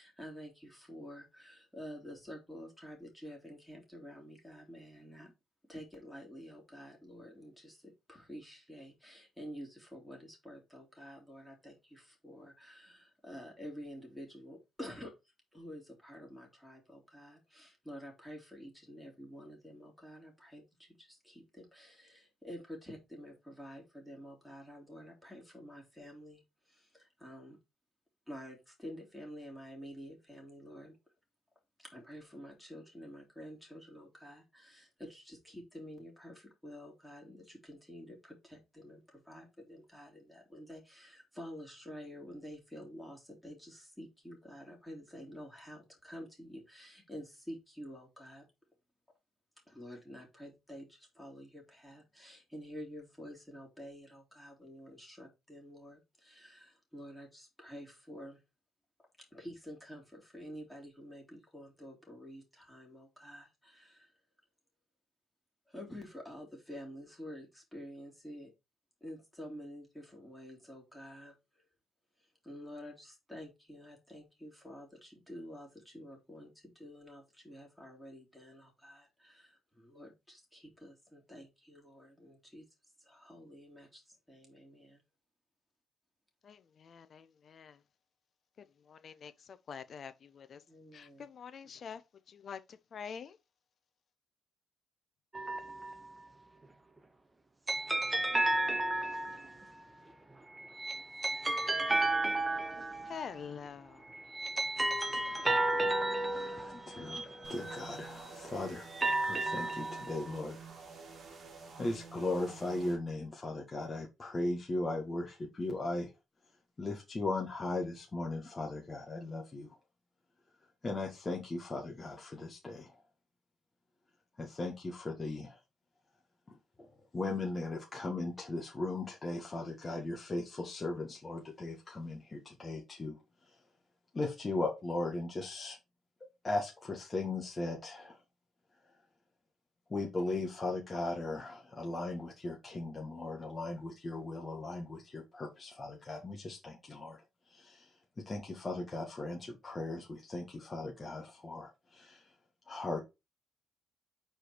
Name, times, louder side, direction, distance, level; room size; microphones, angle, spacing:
voice 1, 0.0-5.3 5.7-15.1 15.5-27.6 28.3-30.9 31.8-48.5 49.7-58.4 59.3-64.1 65.7-68.5 69.0-71.6 72.2-82.7 83.0-85.0 90.7-91.3, equal, 5° left, 3.5 m, -49 dB
voice 2, 86.4-87.8 88.9-90.6 90.9-92.0 92.3-92.6 92.9-93.4 103.1-104.0, left 7 dB, 50° left, 0.8 m, -46 dB
sound 1, 95.3-96.1 97.7-99.6 100.6-103.4 104.1-108.2 108.8-110.4, right 2 dB, 15° right, 1.0 m, -33 dB
voice 3, 106.3-107.2 107.5-108.9 109.3-110.6 111.8-116.1 116.8-119.7 120.8-122.9 124.4-125.6 126.8-126.9 127.1-133.2 134.1-135.8 136.4-138.2 139.9-147.2 147.5-147.8 148.2-152.2 152.7-153.0, left 2 dB, 30° left, 1.7 m, -38 dB
sound 2, 107.4-113.0, right 4 dB, 50° right, 2.6 m, -50 dB
5.1 x 4.6 x 4.5 m
cardioid pair, 90°, 0 cm